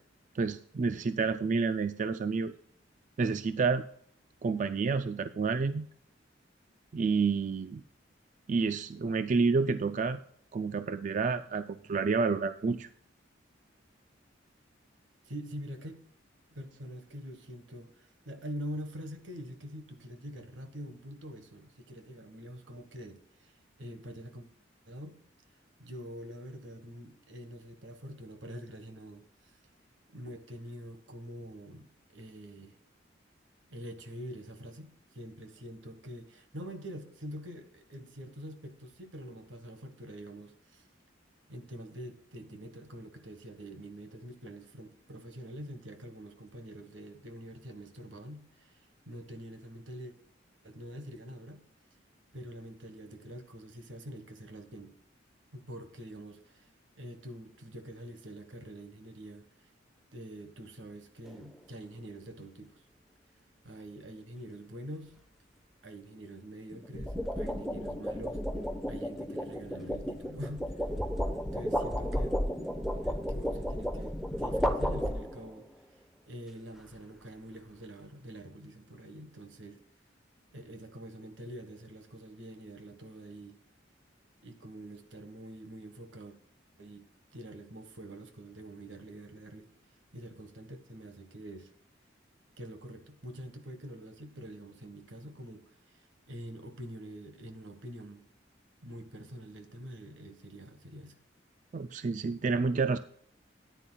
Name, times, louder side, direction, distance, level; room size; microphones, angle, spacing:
voice 1, 0.3-2.5 3.2-3.8 4.4-5.9 6.9-7.8 8.5-10.2 10.5-12.9 101.7-103.0, right 4 dB, 40° right, 0.3 m, -29 dB
voice 2, 15.2-16.0 16.5-24.5 24.9-25.2 25.8-29.6 30.1-32.7 33.7-40.9 41.5-50.1 50.6-51.6 52.3-55.0 55.5-56.7 57.0-59.7 60.1-62.8 63.6-65.1 65.8-68.4 68.8-70.9 71.5-72.3 73.0-75.6 76.3-79.8 80.5-83.6 84.4-86.4 86.8-89.7 90.1-91.7 92.6-98.2 98.8-101.2, equal, 80° right, 1.4 m, -45 dB
sound 1, 61.2-61.6 66.7-75.6, equal, ahead, 0.9 m, -33 dB
13.5 x 10.0 x 2.3 m
head